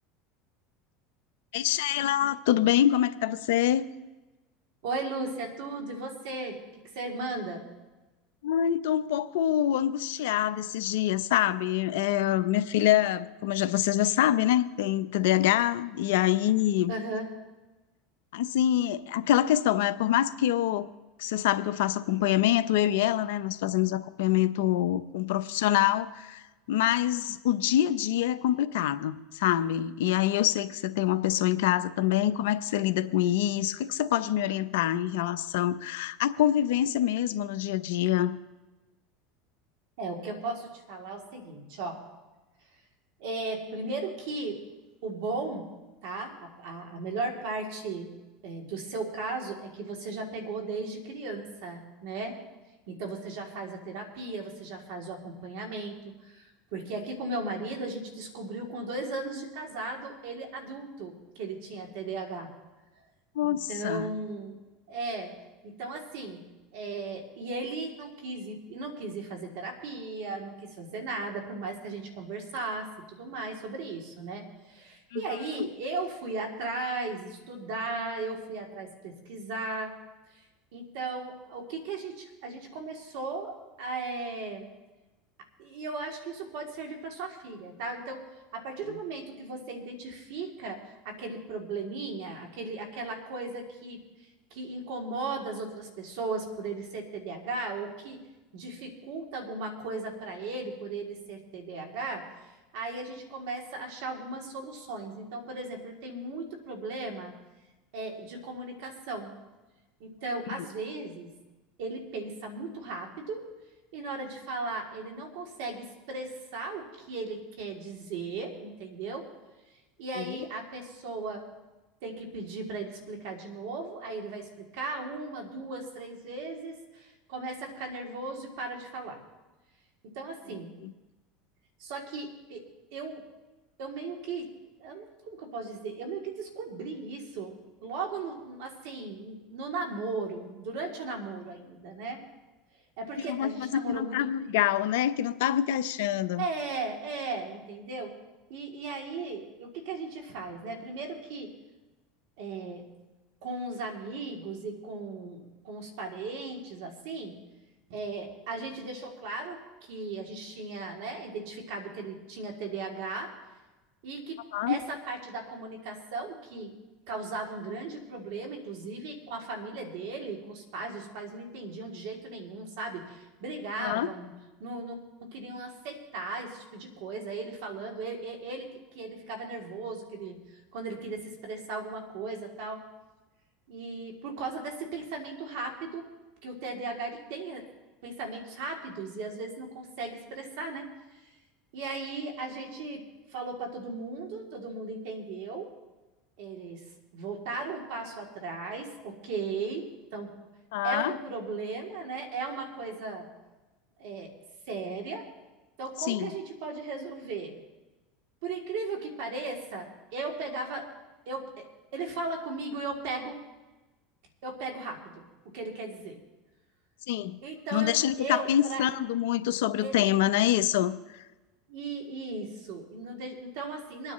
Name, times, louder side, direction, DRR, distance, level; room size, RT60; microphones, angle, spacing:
voice 1, 1.5-3.9 8.4-16.9 18.3-20.9 21.2-26.4 26.7-38.4 63.4-64.1 75.1-75.2 75.6-75.7 88.9-89.0 110.3-110.6 120.2-120.4 130.8-130.9 143.2-146.4 164.5-164.8 173.8-174.1 200.7-201.1 206.1-206.3 217.1-217.4 217.7-221.0, left 12 dB, 80° left, 13 dB, 0.6 m, -26 dB
voice 2, 4.8-6.6 6.9-7.6 16.9-17.3 40.0-42.0 43.2-44.6 45.0-45.7 46.0-48.1 48.4-52.4 52.9-56.5 56.7-62.5 63.4-64.6 64.9-65.3 65.6-66.4 66.7-79.9 80.7-84.7 85.6-88.2 88.5-94.0 94.5-98.2 98.5-102.2 102.7-107.3 107.9-109.3 110.0-111.3 111.8-113.4 113.9-119.3 120.0-121.5 122.0-129.2 130.0-130.7 131.8-132.6 132.9-133.2 133.8-134.5 134.8-142.2 143.0-144.3 146.4-148.2 148.5-151.5 152.4-152.8 153.4-157.4 157.9-163.3 164.0-164.4 164.7-166.7 167.1-174.3 174.6-180.4 180.7-182.8 183.7-186.1 186.4-187.7 188.0-190.9 191.7-193.0 193.3-195.7 196.4-196.8 197.1-199.9 200.1-200.3 200.8-203.3 204.0-204.3 204.7-205.2 205.8-207.5 208.4-210.9 211.3-211.7 211.9-213.4 214.4-216.2 217.4-218.9 219.8-220.0 221.7-224.1, right 3 dB, 70° right, 1 dB, 2.9 m, -36 dB
27.0 x 9.7 x 3.1 m, 1.1 s
hypercardioid pair, 90°, 0 cm